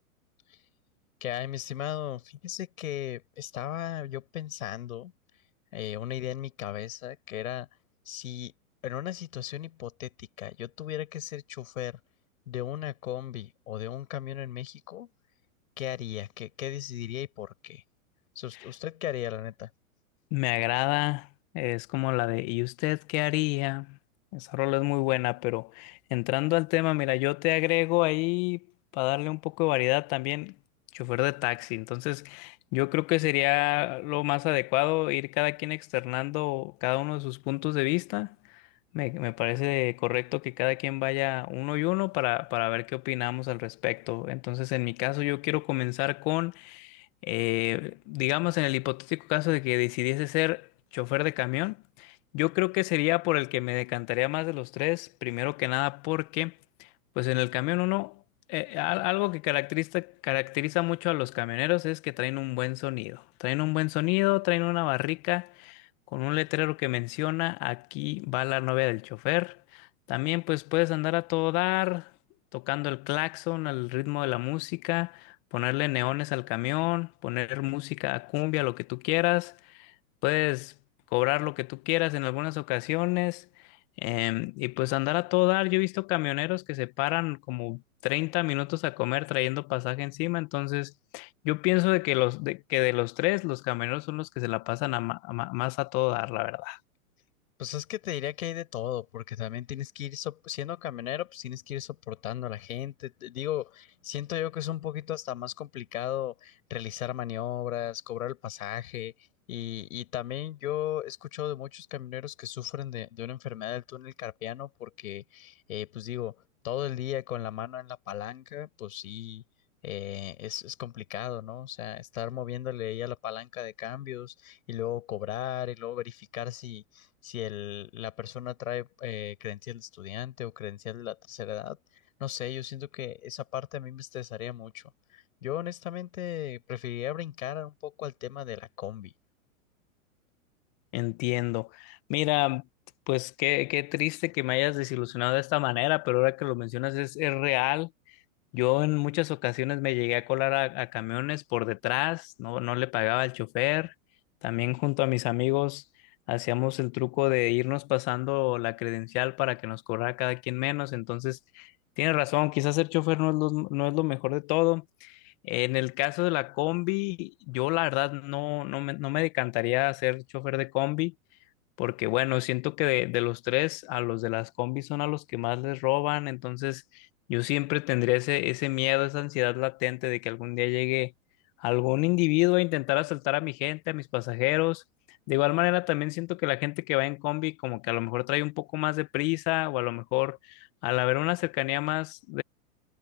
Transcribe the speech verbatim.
¿Qué hay, mi estimado? Fíjese que estaba yo pensando eh, una idea en mi cabeza que era si en una situación hipotética yo tuviera que ser chofer de una combi o de un camión en México, ¿qué haría? ¿Qué, qué decidiría y por qué? O sea, ¿ust- ¿usted qué haría, la neta? Me agrada, es como la de ¿y usted qué haría? Esa rola es muy buena, pero entrando al tema, mira, yo te agrego ahí para darle un poco de variedad también, chofer de taxi. Entonces, yo creo que sería lo más adecuado ir cada quien externando cada uno de sus puntos de vista. Me, me parece correcto que cada quien vaya uno y uno para, para ver qué opinamos al respecto. Entonces, en mi caso, yo quiero comenzar con eh, digamos en el hipotético caso de que decidiese ser chofer de camión, yo creo que sería por el que me decantaría más de los tres, primero que nada porque, pues en el camión uno, eh, al- algo que caracteriza, caracteriza mucho a los camioneros es que traen un buen sonido, traen un buen sonido, traen una barrica con un letrero que menciona aquí va la novia del chofer. También pues puedes andar a todo dar, tocando el claxon al ritmo de la música, ponerle neones al camión, poner música a cumbia, lo que tú quieras. Puedes cobrar lo que tú quieras en algunas ocasiones. Em, y pues andar a todo dar. Yo he visto camioneros que se paran como treinta minutos a comer trayendo pasaje encima. Entonces, yo pienso de que los de, que de los tres, los camioneros son los que se la pasan a ma- a ma- más a todo dar, la verdad. Pues es que te diría que hay de todo, porque también tienes que ir, sop- siendo camionero, pues tienes que ir soportando a la gente. Te digo, siento yo que es un poquito hasta más complicado realizar maniobras, cobrar el pasaje, y, y también yo he escuchado de muchos camioneros que sufren de, de una enfermedad del túnel carpiano, porque, eh, pues digo, todo el día con la mano en la palanca, pues sí, eh, es, es complicado, ¿no? O sea, estar moviéndole ahí a la palanca de cambios y luego cobrar y luego verificar si si el, la persona trae eh, credencial de estudiante o credencial de la tercera edad. No sé, yo siento que esa parte a mí me estresaría mucho. Yo honestamente preferiría brincar un poco al tema de la combi. Entiendo. Mira, pues qué, qué triste que me hayas desilusionado de esta manera, pero ahora que lo mencionas es, es real. Yo en muchas ocasiones me llegué a colar a, a camiones por detrás, no, no le pagaba al chofer. También junto a mis amigos hacíamos el truco de irnos pasando la credencial para que nos cobrara cada quien menos. Entonces, tienes razón, quizás ser chofer no es lo, no es lo mejor de todo. En el caso de la combi, yo la verdad no, no me, no me decantaría a ser chofer de combi. Porque bueno, siento que de, de los tres, a los de las combis son a los que más les roban, entonces yo siempre tendría ese, ese miedo, esa ansiedad latente de que algún día llegue algún individuo a intentar asaltar a mi gente, a mis pasajeros. De igual manera, también siento que la gente que va en combi como que a lo mejor trae un poco más de prisa o a lo mejor al haber una cercanía más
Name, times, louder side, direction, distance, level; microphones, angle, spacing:
voice 1, 1.2-5.1 5.7-7.7 8.1-8.5 8.8-12.0 12.5-15.1 15.8-17.8 18.4-19.7 97.6-109.1 109.5-116.4 116.6-119.4 119.8-131.8 132.2-134.8 135.1-139.1, left 12 dB, 70° left, 7.0 m, -36 dB
voice 2, 20.3-21.3 21.5-24.0 24.3-28.6 28.9-30.5 30.9-38.3 38.9-50.7 50.9-56.5 57.1-58.2 58.5-65.8 66.1-72.1 72.5-79.5 79.8-79.9 80.2-80.7 81.1-83.4 84.0-96.8 140.9-142.6 143.1-147.9 148.5-153.9 154.4-155.8 156.3-161.7 162.0-171.1 171.8-176.8 177.3-181.1 181.6-184.8 185.3-192.4, left 26 dB, 40° left, 1.5 m, -28 dB
hypercardioid pair, 135°, 43 cm